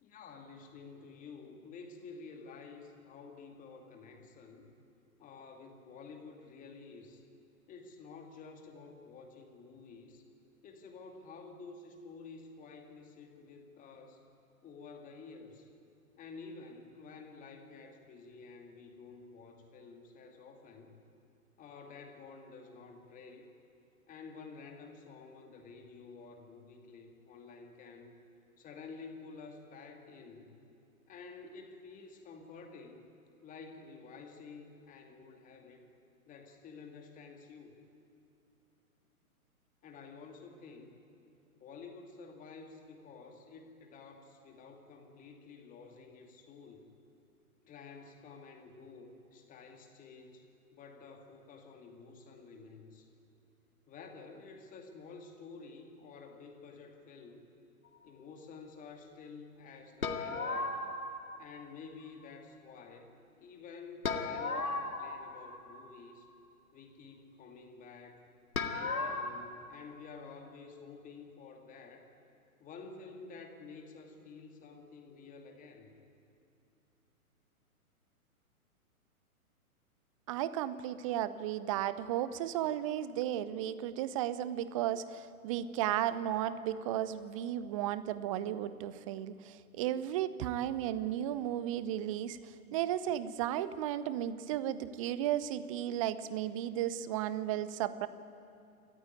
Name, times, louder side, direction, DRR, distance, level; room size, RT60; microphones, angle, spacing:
voice 1, 0.0-4.7 5.2-7.3 7.7-10.3 10.6-14.3 14.6-15.7 16.2-21.0 21.6-23.5 24.1-28.1 28.6-30.5 31.1-33.1 33.4-35.8 36.3-37.7 39.8-40.9 41.6-46.9 47.6-53.1 53.9-57.5 58.0-60.7 61.4-63.1 63.4-66.3 66.7-68.2 68.7-72.1 72.6-75.9, left 4 dB, 20° left, 3 dB, 2.4 m, -51 dB
sound 1, 60.0-61.3 64.0-66.0 68.5-69.3, left 3 dB, 70° left, 2.1 m, -35 dB
voice 2, 80.3-98.1, right 11 dB, 25° right, 15 dB, 0.7 m, -34 dB
28.0 x 14.5 x 9.4 m, 2.7 s
figure-of-eight pair, 115°, 44 cm